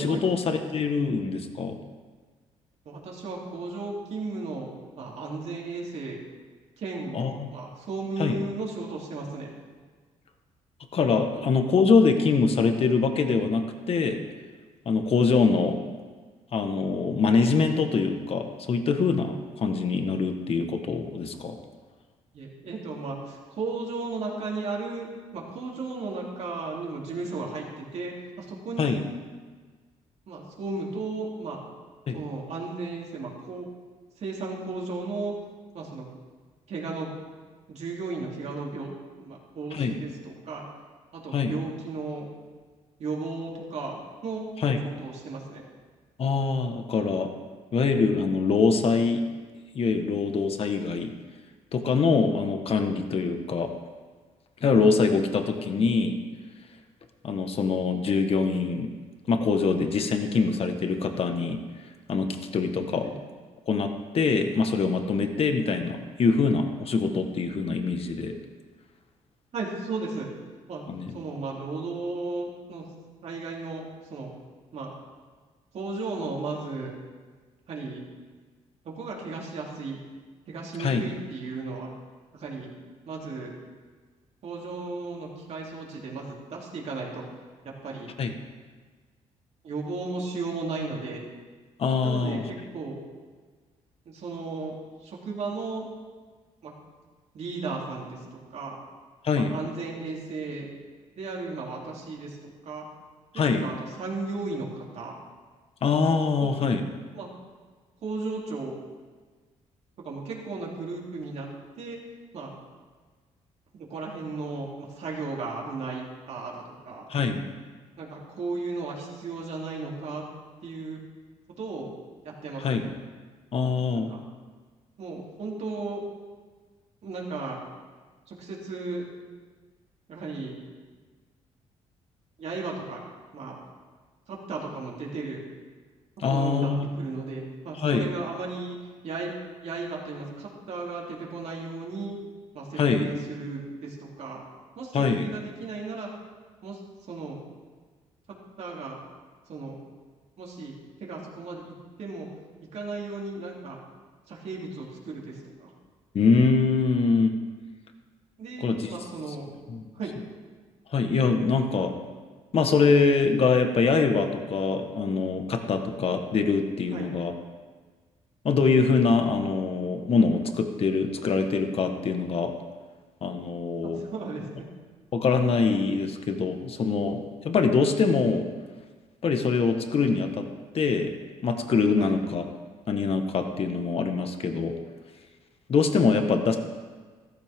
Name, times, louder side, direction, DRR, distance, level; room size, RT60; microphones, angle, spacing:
voice 1, 0.0-1.8 7.1-7.5 8.2-8.4 10.9-14.2 14.8-15.8 16.5-21.6 28.8-29.0 32.1-32.2 39.7-40.0 41.3-41.6 44.6-44.8 46.2-47.3 47.7-49.2 49.7-51.1 51.7-53.7 54.6-56.2 57.2-58.9 59.3-61.6 62.1-63.1 63.7-68.3 70.9-71.1 80.8-81.0 88.2-88.3 91.8-92.4 99.2-99.6 103.3-103.7 105.8-106.8 117.1-117.5 122.6-122.9 123.5-124.1 136.2-136.9 137.8-138.1 142.8-143.1 144.9-145.3 156.1-157.3 158.6-158.9 159.7-159.9 160.9-161.9 162.5-167.3 168.4-172.5 173.2-174.0 175.1-178.4 179.2-180.4 180.7-181.1 181.4-182.4 182.9-184.7 185.7-186.6, left 4 dB, 50° left, 6 dB, 1.4 m, -24 dB
voice 2, 2.8-4.7 5.0-6.2 6.8-7.2 7.5-9.5 22.3-29.0 30.3-31.6 32.1-33.7 34.2-35.3 35.7-36.1 36.7-37.1 37.7-38.9 39.2-40.6 41.1-42.3 43.0-44.5 44.8-45.6 63.0-63.1 69.5-70.3 70.7-70.8 71.1-72.8 73.2-74.3 74.7-74.9 75.7-76.9 77.7-78.0 78.8-80.0 80.5-81.9 82.3-82.7 83.1-83.5 84.4-87.2 87.6-88.1 89.6-91.2 92.0-93.0 94.0-95.9 96.6-96.7 97.3-98.8 99.3-100.7 101.2-102.8 103.3-105.1 106.4-106.5 107.1-107.3 108.0-108.7 110.0-111.5 111.8-112.0 112.3-112.5 113.7-117.1 118.0-120.2 120.6-121.0 121.6-121.9 122.2-122.9 123.9-124.2 125.0-126.0 127.0-127.6 128.3-129.0 130.1-130.5 132.4-133.0 133.3-133.6 134.3-135.4 136.3-136.7 137.0-138.8 139.0-139.3 139.6-142.2 142.5-144.4 144.8-146.1 146.6-146.8 147.1-147.4 148.3-149.0 149.5-149.8 150.4-150.7 151.0-151.7 152.0-152.3 152.7-153.8 154.3-155.7 158.4-159.5 159.9-160.1 166.9-167.1 173.8-174.7 181.9-182.1, right 3 dB, 60° right, -2 dB, 3.2 m, -35 dB
14.5 x 13.5 x 3.7 m, 1.4 s
cardioid pair, 90°, 13 cm